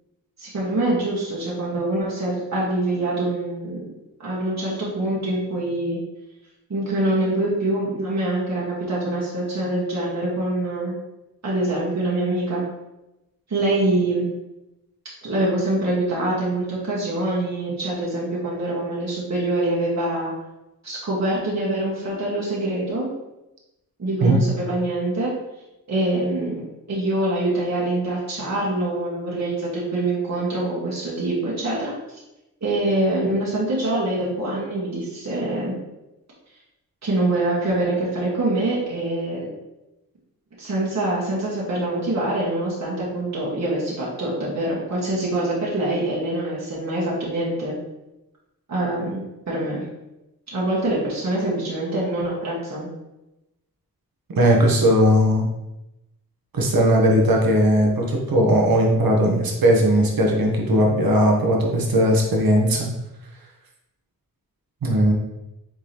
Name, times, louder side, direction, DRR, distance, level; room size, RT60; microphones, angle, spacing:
voice 1, 0.4-3.9 4.2-6.0 6.7-11.0 11.4-12.7 13.5-14.3 15.2-20.3 20.8-23.1 24.0-25.3 25.9-31.9 32.6-35.7 37.0-39.5 40.6-47.8 48.7-49.8 50.5-52.9, right 1 dB, 50° right, -7 dB, 1.6 m, -24 dB
voice 2, 54.4-55.5 56.5-62.9 64.8-65.1, equal, 75° right, 0 dB, 1.1 m, -18 dB
5.0 x 3.6 x 2.9 m, 0.95 s
cardioid pair, 65°, 36 cm